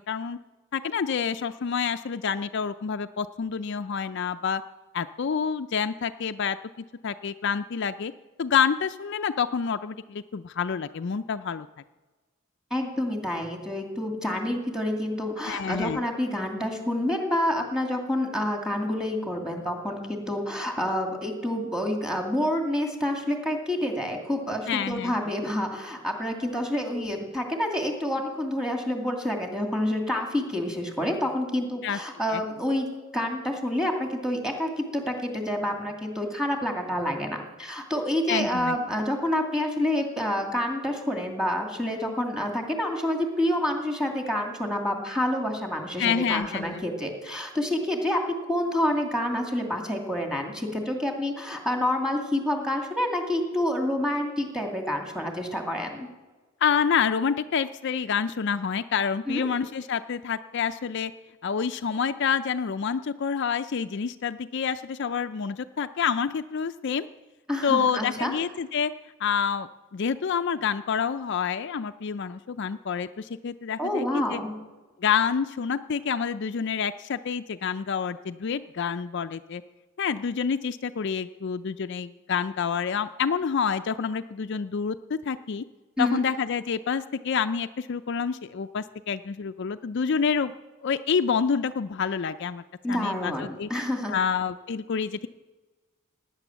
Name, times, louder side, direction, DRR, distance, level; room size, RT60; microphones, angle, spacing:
voice 1, 0.1-0.4 0.7-4.6 4.9-6.6 7.0-8.1 8.4-11.7 15.4-16.0 24.7-25.1 31.8-32.0 32.3-32.4 38.3-38.7 46.0-46.8 56.6-61.1 61.4-67.1 67.6-68.9 69.2-74.4 75.0-79.6 80.0-85.6 86.0-90.5 90.8-92.6 92.9-93.7 94.1-95.3, left 6 dB, 55° left, 9 dB, 0.4 m, -28 dB
voice 2, 12.7-32.9 33.1-48.2 48.5-56.1 59.3-59.5 67.5-68.3 73.8-74.5 86.0-86.2 92.8-94.1, left 1 dB, 5° right, 3 dB, 2.4 m, -28 dB
17.5 x 9.8 x 7.3 m, 1.3 s
head